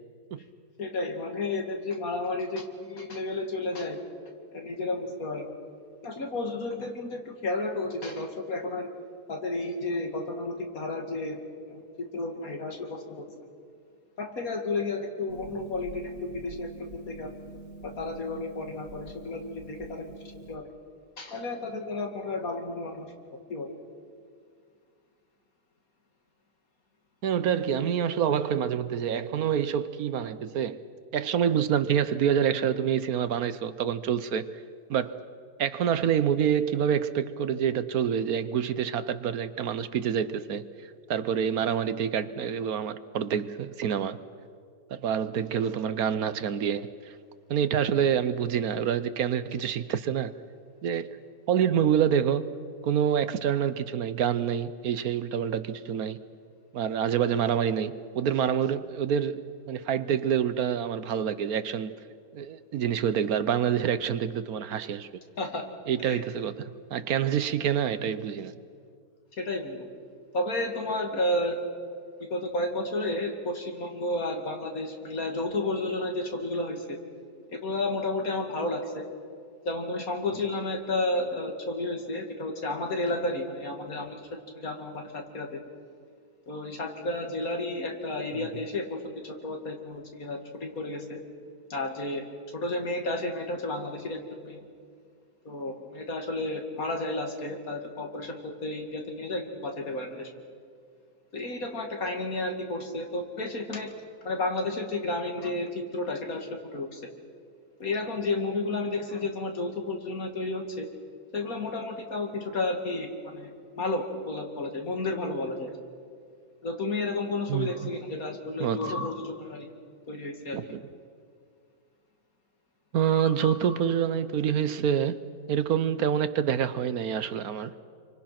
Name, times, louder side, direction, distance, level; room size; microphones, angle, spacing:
voice 1, 0.8-4.0 4.5-5.5 6.0-8.9 9.3-11.4 11.7-13.3 14.2-16.7 17.1-17.3 17.8-20.1 20.5-20.7 21.2-23.1 23.5-23.7 27.7-27.9 65.4-65.7 66.0-66.2 69.4-69.9 70.3-71.6 72.3-77.0 77.5-79.0 79.6-84.3 84.5-85.6 86.5-91.2 91.7-92.3 92.5-94.6 95.4-100.3 101.3-103.9 104.2-107.0 107.8-110.9 111.3-113.5 113.8-115.7 116.6-119.7 120.1-120.6 123.1-123.5, left 2 dB, 60° left, 2.8 m, -32 dB
Harp, 15.3-20.6, right 3 dB, 55° right, 1.7 m, -45 dB
voice 2, 27.2-30.8 31.1-34.6 34.9-35.2 35.6-40.6 41.1-44.2 44.9-47.1 47.5-50.3 50.8-51.2 51.5-52.5 52.8-56.2 56.7-61.9 62.3-65.1 65.9-68.5 88.3-88.5 117.5-117.9 118.6-119.1 120.5-120.8 122.9-125.2 125.5-127.8, right 8 dB, 70° right, 1.3 m, -27 dB
27.5 x 24.5 x 5.9 m
omnidirectional pair, 1.7 m